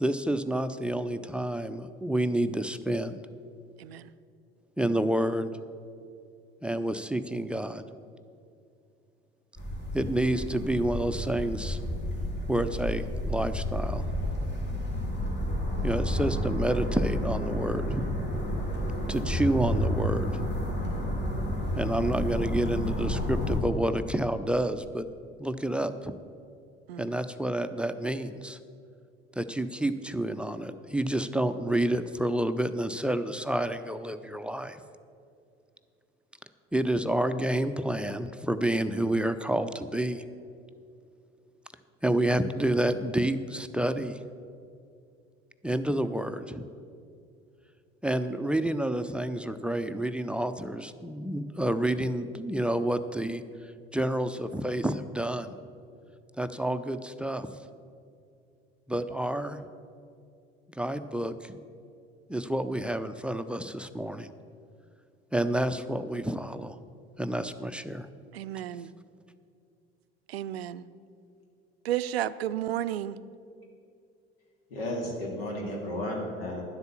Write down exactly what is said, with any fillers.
this is not the only time we need to spend Amen. In the Word and with seeking God. It needs to be one of those things where it's a lifestyle. You know, it says to meditate on the Word, to chew on the Word. And I'm not going to get into the descriptive of what a cow does, but look it up. And that's what that, that means, that you keep chewing on it. You just don't read it for a little bit and then set it aside and go live your life. It is our game plan for being who we are called to be. And we have to do that deep study into the Word. And reading other things are great. Reading authors, uh, reading, you know, what the generals of faith have done. That's all good stuff. But our guidebook is what we have in front of us this morning. And that's what we follow. And that's my share. Amen. Amen. Bishop, good morning. Yes, good morning, everyone. Uh,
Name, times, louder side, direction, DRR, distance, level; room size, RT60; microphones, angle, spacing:
voice 1, 0.0-3.2 4.8-5.5 6.6-7.8 9.9-11.8 12.5-14.1 15.8-18.0 19.1-20.3 21.7-25.1 25.4-26.1 27.0-28.6 29.4-34.8 36.7-40.2 42.0-44.2 45.6-46.7 48.0-55.5 56.4-57.5 58.9-59.6 60.8-61.6 62.3-64.3 65.3-66.8 67.2-68.1, right 1 dB, 5° right, 10 dB, 0.5 m, -29 dB
voice 2, 3.8-4.1 26.9-27.1 68.3-68.9 70.3-70.8 71.8-73.2, right 12 dB, 85° right, 15 dB, 0.5 m, -32 dB
sound 1, 9.6-23.6, equal, 35° left, 3.2 m, -30 dB
voice 3, 74.7-76.6, left 1 dB, 80° left, 0 dB, 2.1 m, -33 dB
11.0 x 8.0 x 7.0 m, 2.4 s
figure-of-eight pair, 60°, 30 cm